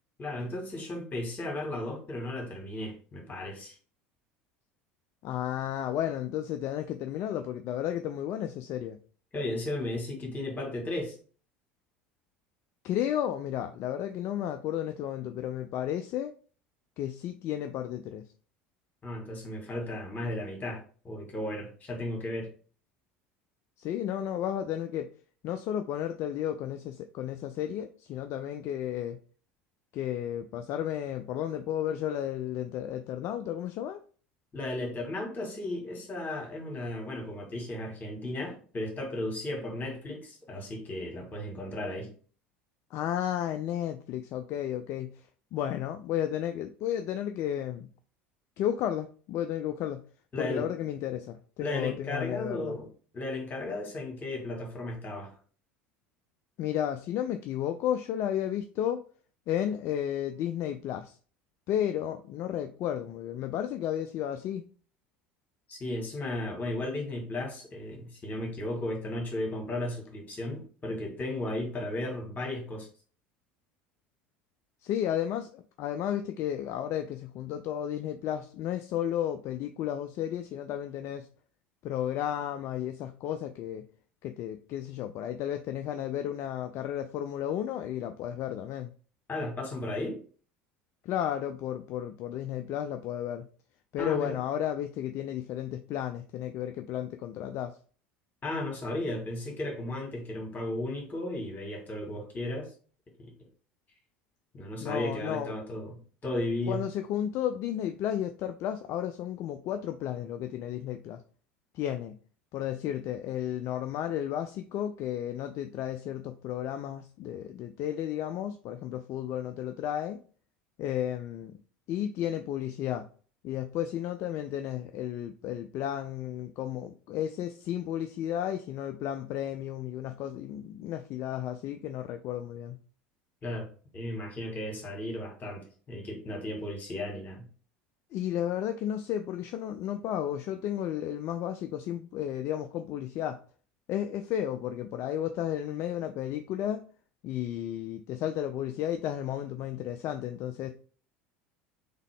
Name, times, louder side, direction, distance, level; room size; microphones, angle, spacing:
voice 1, 0.2-3.8 9.3-11.2 19.0-22.5 34.5-42.1 50.3-50.7 51.6-52.9 53.1-55.3 65.7-72.9 89.3-90.2 94.0-94.3 98.4-102.7 103.2-103.3 104.5-106.9 133.4-137.5, left 1 dB, 25° left, 2.1 m, -35 dB
voice 2, 5.2-9.0 12.8-16.3 17.0-18.2 23.8-25.1 25.4-29.2 29.9-34.0 42.9-47.9 48.6-50.0 50.4-52.8 56.6-59.1 59.5-61.2 61.7-64.6 74.8-81.3 81.8-83.8 84.2-88.9 91.0-93.5 93.9-97.8 104.8-105.6 106.7-111.2 111.7-112.2 112.5-120.2 120.8-121.5 121.9-123.1 123.4-132.8 138.1-143.4 143.9-146.8 147.2-150.7, left 10 dB, 50° left, 0.4 m, -33 dB
3.7 x 3.6 x 3.6 m
hypercardioid pair, 70°, 6 cm